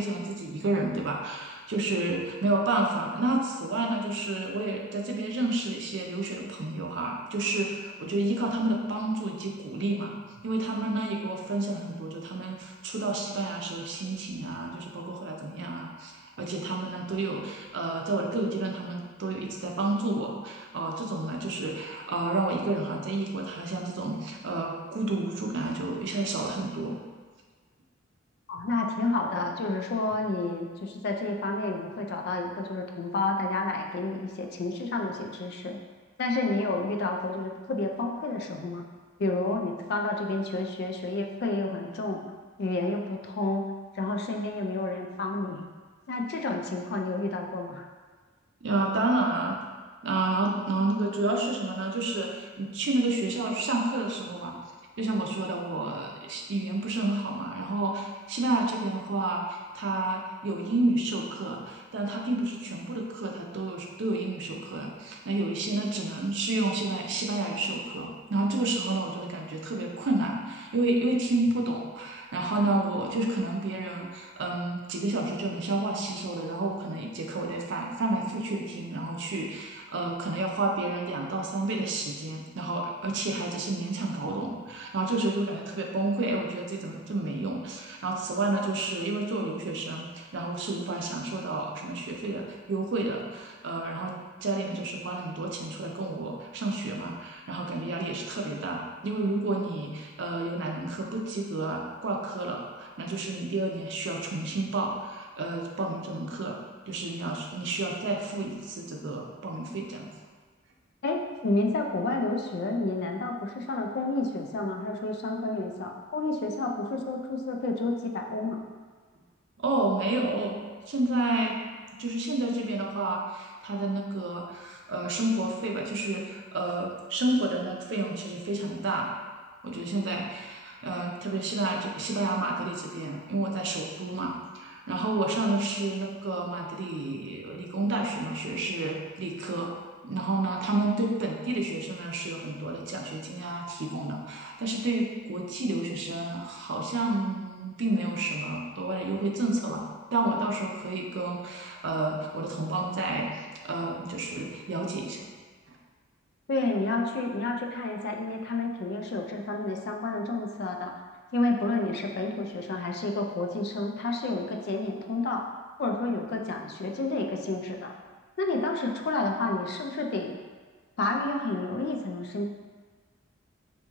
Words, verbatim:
成自己一个人，对吧？就是没有办法。那此外呢，就是我也在这边认识一些留学的朋友哈，就是我觉得依靠他们的帮助以及鼓励嘛，因为他们呢也给我分享了很多，就他们初到西班牙时候心情啊，就是包括后来怎么样啊，而且他们呢都有呃，在我的各个阶段，他们都有一直在帮助我。呃，这种呢就是呃让我一个人哈在异国他乡这种呃孤独无助感就一下少了很多。那挺好的，就是说你就是在这一方面你会找到一个就是同胞，大家来给你一些情绪上的一些支持。但是你有遇到过就是特别崩溃的时候吗？比如你刚到这边求学，学业课业又很重，语言又不通，然后身边又没有人帮你，那这种情况你有遇到过吗？啊，当然了，啊，然后然后那个主要是什么呢？就是你去那个学校上课的时候嘛，就像我说的，我语言不是很好嘛，然后西班牙这边的话，它有英语授课，但它并不是全部的课它都有都有英语授课，那有一些呢只能是用西班西班牙语授课，然后这个时候呢，我就会感觉特别困难，因为因为听不懂，然后呢，我就是可能别人嗯几个小时就能消化吸收的，然后可能一节课我得翻翻来覆去的听，然后去呃可能要花别人两到三倍的时间，然后而且还只是勉强搞懂，然后这个时候就感觉特别崩溃，我觉得自己怎么这么没用。然后此外呢，就是因为作为留学生，然后是无法享受到什么学费的优惠的，呃，然后家里呢就是花了很多钱出来供我上学嘛，然后感觉压力也是特别大，因为如果你呃有哪门课不及格挂科了，那就是你第二年需要重新报呃报名这门课，就是你要你需要再付一次这个报名费这样子。哎，你们在国外留学，你难道不是上了公立学校吗？还是说商科院校？公立学校不是说注册费只有几百欧吗？哦，没有，现在就是现在这边的话，它的那个呃生活费吧，就是呃生活的那个费用其实非常大。我觉得现在呃特别西班牙这西班牙马德里这边，因为我在首都嘛，然后我上的是那个马德里理工大学嘛，学的是理科。然后呢，他们对本地的学生呢是有很多的奖学金啊提供的，但是对于国际留学生好像并没有什么额外的优惠政策吧。但我到时候可以跟呃我的同胞再呃就是了解一下。对，你要去你要去看一下，因为他们肯定是有这方面的相关的政策的。因为不论你是本土学生还是一个国际生，它是有一个减免通道，或者说有个奖学金的一个性质的。那你当时出来的话，你是不是得法语要很流利才能申？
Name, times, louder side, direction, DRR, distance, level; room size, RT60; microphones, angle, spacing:
voice 1, 0.0-10.1 10.4-27.0 48.6-49.6 50.0-54.6 55.0-106.6 106.9-110.1 119.6-120.6 120.9-121.6 122.0-129.1 129.6-139.7 140.0-155.2 155.7-155.8, right 2 dB, 65° right, 1 dB, 0.5 m, -30 dB
voice 2, 28.5-35.8 36.2-38.8 39.2-42.2 42.6-43.6 43.9-45.7 46.1-47.8 111.0-118.6 156.5-160.9 161.3-165.4 165.8-167.9 168.4-170.3 171.0-172.4, left 2 dB, 55° left, 3 dB, 0.4 m, -30 dB
2.9 x 2.6 x 3.4 m, 1.5 s
head